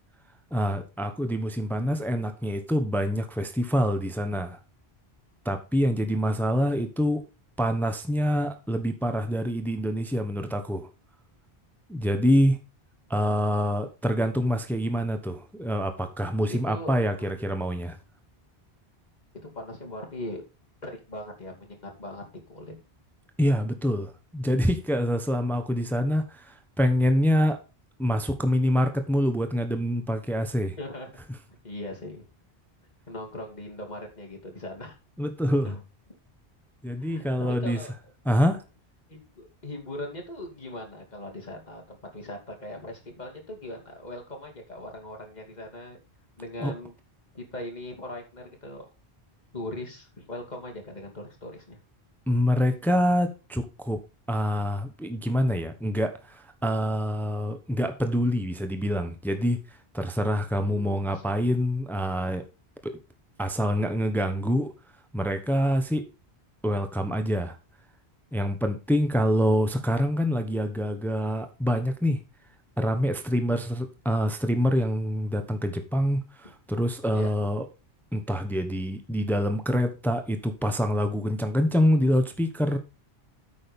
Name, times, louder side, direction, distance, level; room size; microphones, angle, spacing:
voice 1, 0.5-4.6 5.4-7.2 7.6-10.9 11.9-12.6 13.1-18.0 23.4-27.6 28.0-30.7 35.2-35.7 36.8-37.8 38.2-38.6 46.6-46.7 52.3-54.0 54.3-59.6 59.9-62.4 62.8-63.0 63.4-64.7 65.1-66.1 66.6-67.6 68.3-72.2 72.8-77.6 78.1-82.8, equal, ahead, 1.0 m, -26 dB
voice 2, 16.5-17.3 19.4-20.4 20.8-22.7 30.8-31.1 31.6-32.3 33.1-35.0 35.6-35.8 37.0-37.9 39.1-46.0 46.4-46.9 47.3-48.9 49.5-51.8 60.5-61.2 76.4-76.5 77.1-77.3, left 1 dB, 40° left, 2.7 m, -39 dB
8.7 x 6.3 x 5.3 m
omnidirectional pair, 1.1 m